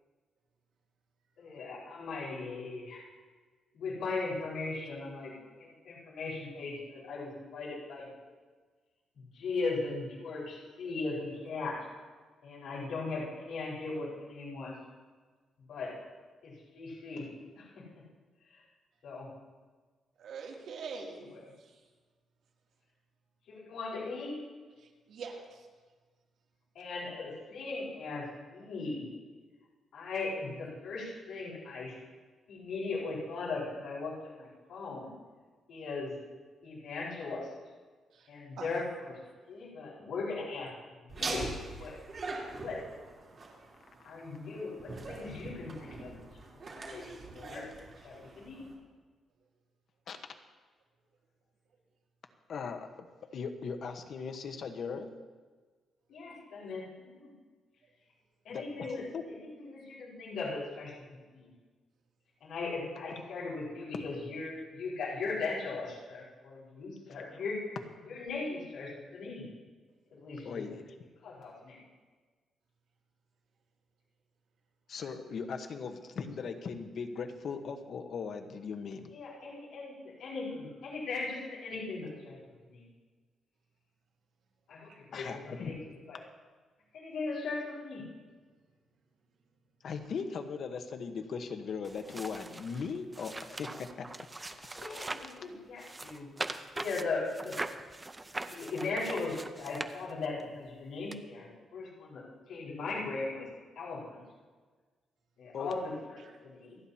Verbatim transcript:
uh, on my with my information on my in, information page that I was invited by G as in George, C as in cat, and I don't have any idea what the name was, but it's G C. So okay. Anyway, should we go on to E? Yes. And uh, seeing as E, I the first thing I immediately thought of because I looked at my phone is evangelist, and therefore, Stephen, we're going to ask you what what are you what things you can think of that you start with an E. Uh, you you're asking me, Sister Jerry? Yes, I'm in. Anything that anything that you can think of that starts with an E. And I I started with you because you're you got your evangelist, therefore you start your your name starts with an E. At least your, your clubhouse name. So you're asking of things that I can be grateful of, or, or what did you mean? Yeah, any anything anything anything. I'm just anything that starts with an E. I hope you're grateful for anything, but anything that starts with an E. I think I'm not understanding the question very well. That what? Me? Or yes, you. Yeah, the, the evangelist, I thought of that because your name's there. The first one that came to my brain was elephant. Yeah, oh. Elephant starts with an E.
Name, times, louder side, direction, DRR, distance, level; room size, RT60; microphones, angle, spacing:
voice 1, 1.4-3.0 3.7-8.1 9.1-11.8 12.4-14.7 15.6-15.9 16.4-17.3 17.5-17.8 18.5-18.6 19.0-19.3 21.3-21.4 23.5-24.4 26.7-29.0 29.9-32.0 32.5-35.1 35.7-36.1 36.6-37.5 38.3-39.2 39.5-40.7 41.0-42.0 42.5-42.8 44.0-46.2 46.5-47.0 47.3-47.6 48.0-48.6 56.1-57.3 58.4-61.5 62.4-67.6 68.0-69.4 70.1-70.7 71.2-71.8 79.1-82.8 84.7-85.8 86.1-86.2 86.9-88.0 94.7-96.3 96.7-97.6 98.4-101.5 101.7-103.5 103.7-104.2 105.4-106.8, left 3 dB, 75° left, -6 dB, 4.7 m, -38 dB
voice 2, 20.2-21.3 21.6-21.8 24.8-25.7 38.1-38.3 38.6-38.7 84.9-85.0 106.2-106.3, right 5 dB, 75° right, -1 dB, 2.7 m, -44 dB
Laughter, 41.1-48.7, right 3 dB, 40° right, 3.4 m, -42 dB
voice 3, 52.5-55.1 58.5-59.2 70.4-70.8 74.9-79.1 85.1-85.8 89.8-94.3 94.6-94.8 105.5-105.7, left 5 dB, 60° left, 6 dB, 1.2 m, -39 dB
sound 1, 91.8-95.4 95.8-100.4 101.1-101.2, right 2 dB, 15° right, 0.6 m, -41 dB
28.5 x 10.0 x 2.9 m, 1.4 s
cardioid pair, 125°, 0 cm